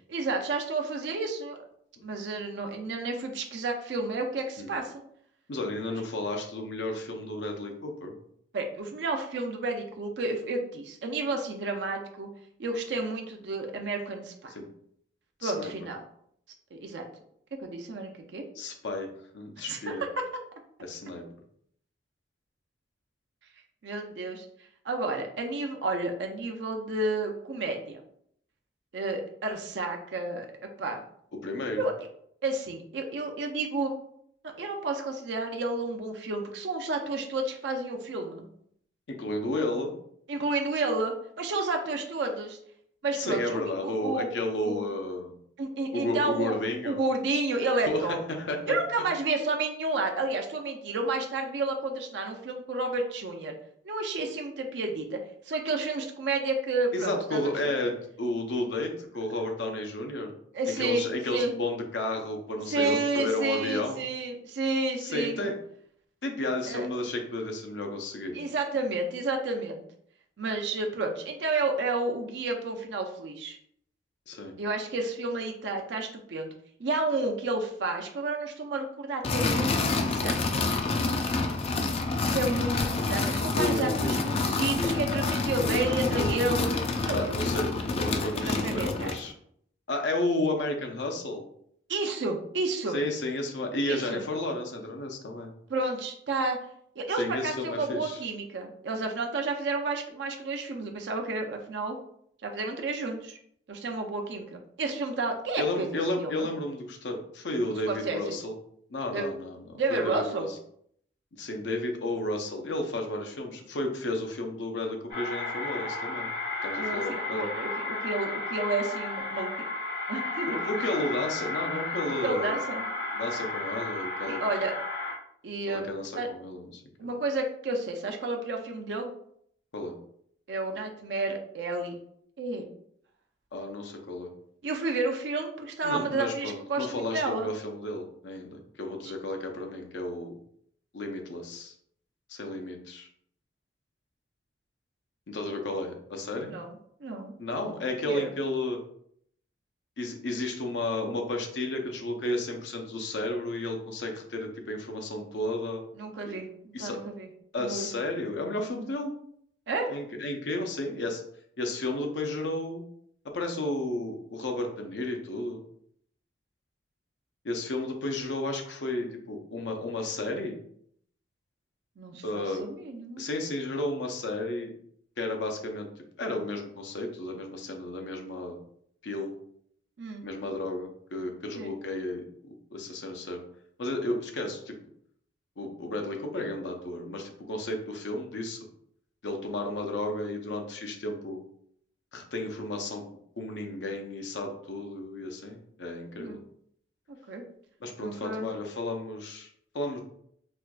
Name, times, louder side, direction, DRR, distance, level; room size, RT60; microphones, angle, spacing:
voice 1, 0.1-1.6 2.0-4.9 8.5-12.3 12.6-14.5 15.4-16.0 16.7-17.1 17.6-18.5 19.6-20.0 23.8-24.4 24.8-28.0 28.9-31.0 31.8-31.9 32.4-34.0 34.6-38.5 40.3-42.6 43.0-44.3 44.6-44.9 45.6-46.6 46.8-48.2 48.7-53.5 53.8-55.2 55.5-57.4 60.5-61.5 62.7-65.5 66.7-66.9 68.3-69.8 70.4-73.6 74.6-76.5 76.8-80.6 82.3-86.7 87.0-87.6 88.3-89.1 91.9-93.0 93.9-94.2 95.7-96.6 97.0-102.0 102.4-103.4 103.7-106.5 107.9-108.4 109.1-109.3 109.7-110.5 116.8-119.5 120.1-120.6 122.2-122.9 124.3-124.7 125.4-125.9 126.1-126.3 127.0-129.1 130.5-132.0 132.4-132.7 134.6-137.5 139.0-139.1 146.5-146.7 147.0-147.3 148.1-148.3 156.0-157.3 157.6-157.9 159.7-159.9 172.0-173.3 180.0-180.2 181.5-181.7 196.2-196.4 197.3-197.4 198.0-198.5, right 3 dB, 80° right, 3 dB, 0.5 m, -31 dB
voice 2, 5.5-8.1 14.5-14.7 15.4-15.7 18.6-19.1 19.3-20.1 20.8-21.2 31.4-31.8 39.1-39.9 43.1-45.3 45.9-47.0 47.9-48.6 56.9-60.3 60.7-64.0 65.0-65.5 66.2-68.4 74.3-74.5 83.6-84.2 87.1-89.3 89.9-91.4 92.9-95.5 97.1-98.2 105.6-108.5 108.9-109.6 109.9-110.5 111.4-116.3 116.6-117.5 120.7-122.6 123.1-124.4 125.7-126.8 129.7-129.9 133.5-134.3 135.8-140.3 140.9-141.7 142.3-143.1 145.3-146.5 147.4-148.8 150.0-155.8 156.2-156.4 156.7-157.0 157.5-159.1 159.9-161.2 161.6-162.8 163.3-165.6 167.4-170.6 172.2-172.6 173.2-174.7 175.2-175.9 176.2-178.6 179.0-179.3 180.2-183.4 183.8-184.7 185.6-188.6 189.2-191.4 192.1-193.0 193.4-196.4 197.8-199.5 199.7-200.0, left 2 dB, 85° left, 3 dB, 0.6 m, -32 dB
sound 1, 79.2-89.3, left 3 dB, 35° left, 0.3 m, -28 dB
sound 2, 115.1-125.1, left 2 dB, 65° left, 1.0 m, -33 dB
4.3 x 2.2 x 2.4 m, 0.67 s
head